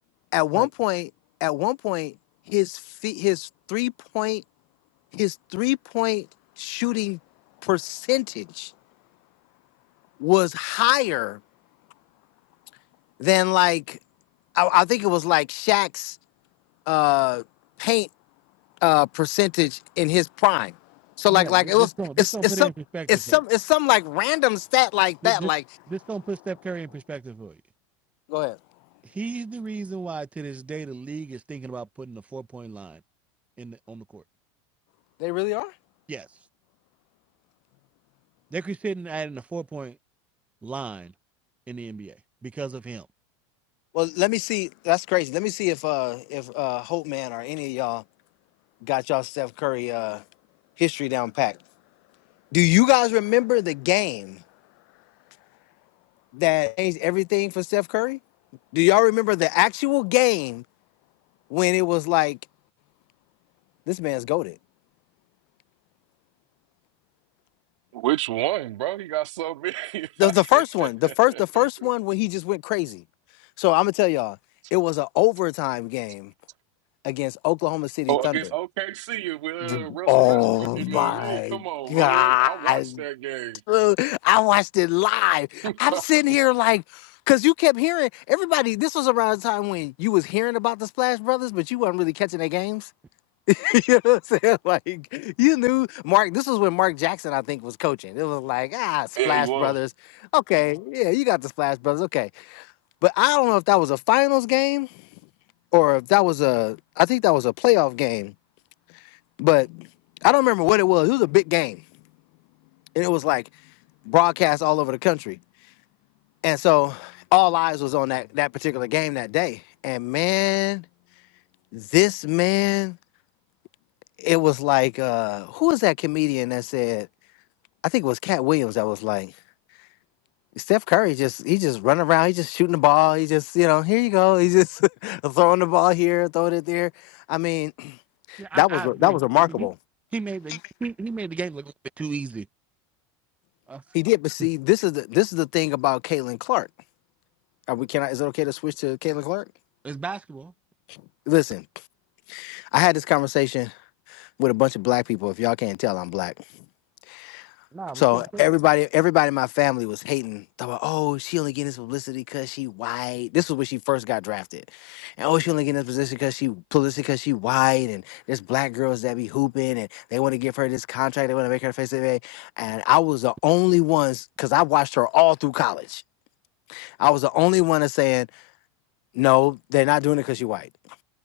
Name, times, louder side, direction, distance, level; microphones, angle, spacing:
voice 1, 0.3-1.1 1.4-2.1 2.5-4.4 5.1-6.3 6.6-7.2 7.6-8.7 10.2-11.4 13.2-14.0 14.6-16.2 16.9-17.4 17.8-18.1 18.8-20.7 21.2-21.9 22.2-22.7 23.1-25.6 28.3-28.6 35.2-35.7 43.9-48.0 48.8-50.2 50.8-51.6 52.5-54.4 56.3-58.2 58.7-60.6 61.5-62.4 63.9-64.6 70.2-73.0 73.6-74.4 74.7-76.3 77.0-78.4 79.6-81.6 81.9-83.0 83.7-92.9 93.5-99.9 100.3-102.7 103.0-104.9 105.7-108.3 109.4-109.9 110.2-111.8 113.0-113.4 114.1-115.4 116.4-120.8 121.7-123.0 124.2-127.1 127.8-129.3 130.6-136.9 137.3-138.0 138.3-139.7 143.9-146.7 147.7-149.4 151.3-151.6 152.3-153.8 154.1-156.3 157.1-157.5 158.0-176.0 176.7-178.3 179.2-180.7, left 27 dB, 50° left, 0.4 m, -22 dB
voice 2, 21.3-23.4 25.2-25.5 25.9-27.6 29.0-33.0 33.6-34.2 36.1-36.4 38.5-40.0 40.6-41.1 41.7-43.1 138.4-139.2 139.6-139.7 140.1-142.5 143.7-143.8 149.8-150.5 157.7-158.5, right 4 dB, 10° right, 0.6 m, -34 dB
voice 3, 67.9-71.7 78.1-83.6 85.6-86.0 99.2-99.8, right 16 dB, 85° right, 1.8 m, -29 dB
supercardioid pair, 150°, 15 cm